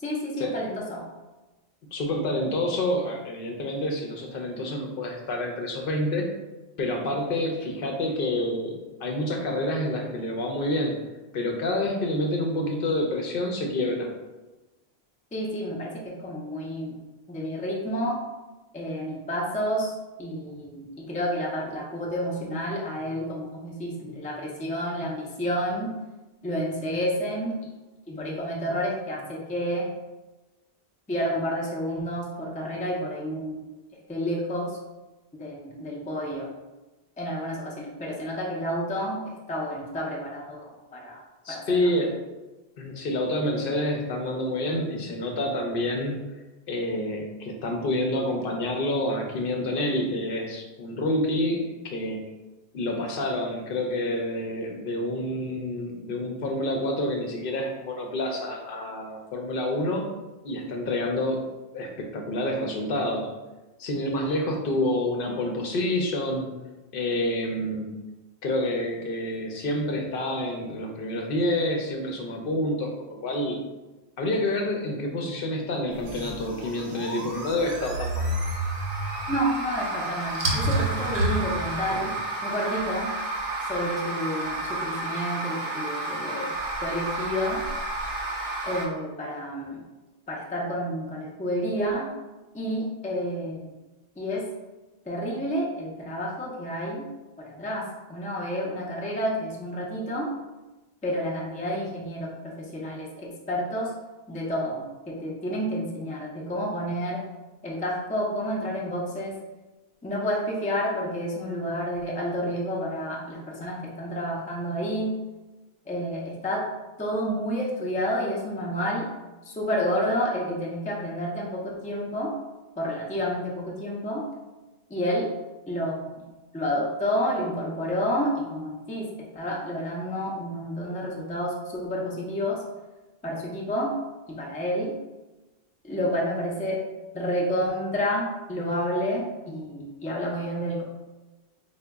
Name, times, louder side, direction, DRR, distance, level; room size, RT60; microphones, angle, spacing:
voice 1, 0.0-1.1 15.3-17.0 17.3-18.2 18.7-19.9 20.2-25.9 26.4-27.6 28.1-29.9 31.1-33.6 34.1-34.8 35.4-36.5 37.2-39.2 39.5-41.9 79.3-82.1 82.4-83.1 83.7-86.5 86.8-87.6 88.6-89.8 90.3-92.1 92.5-93.7 94.2-94.4 95.1-97.1 97.4-100.3 101.0-103.9 104.3-107.2 107.6-109.3 110.0-115.1 115.9-116.6 117.0-119.1 119.4-122.3 122.8-124.2 124.9-125.3 125.7-126.2 126.5-129.1 129.3-132.6 133.2-133.9 134.3-134.9 135.8-136.8 137.1-140.8, equal, 15° left, -3 dB, 0.3 m, -30 dB
voice 2, 1.9-6.3 6.8-11.0 11.3-14.1 41.4-42.1 42.8-46.1 46.7-52.2 52.7-60.0 60.4-61.4 61.7-63.3 63.8-66.5 66.9-67.9 68.4-73.6 74.2-78.4 81.9-82.1, left 1 dB, 65° left, 2 dB, 0.7 m, -28 dB
sound 1, 75.9-88.9, right 2 dB, 65° right, 0.9 m, -30 dB
3.8 x 2.1 x 3.4 m, 1.1 s
omnidirectional pair, 1.0 m